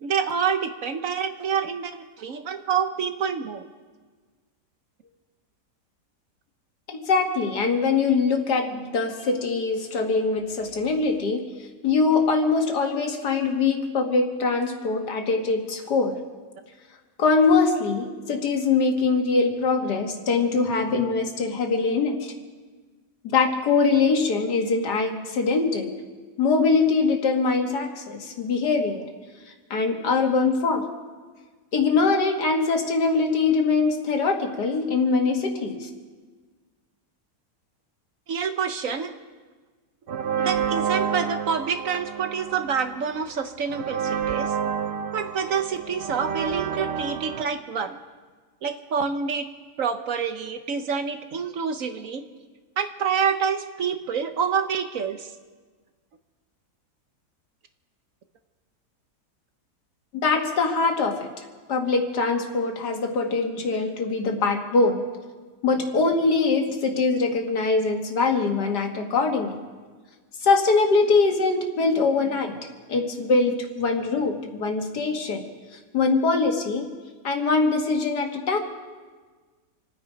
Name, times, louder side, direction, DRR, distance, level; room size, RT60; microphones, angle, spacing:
voice 1, 0.0-3.7 38.3-39.1 40.4-44.5 45.1-48.0 48.6-49.5 49.8-52.3 52.8-55.3 68.6-68.7, right 6 dB, 60° right, 8 dB, 1.1 m, -27 dB
voice 2, 6.9-11.4 11.8-16.1 17.2-22.3 23.2-25.9 26.4-29.1 29.7-30.8 31.7-35.9 60.1-61.3 61.7-65.0 65.6-69.6 70.4-72.5 72.9-75.5 75.9-76.9 77.2-78.6, left 4 dB, 75° left, 4 dB, 2.1 m, -23 dB
sound 1, 40.1-47.4, right 7 dB, 80° right, 0.5 m, -29 dB
27.5 x 9.3 x 5.1 m, 1.4 s
omnidirectional pair, 1.8 m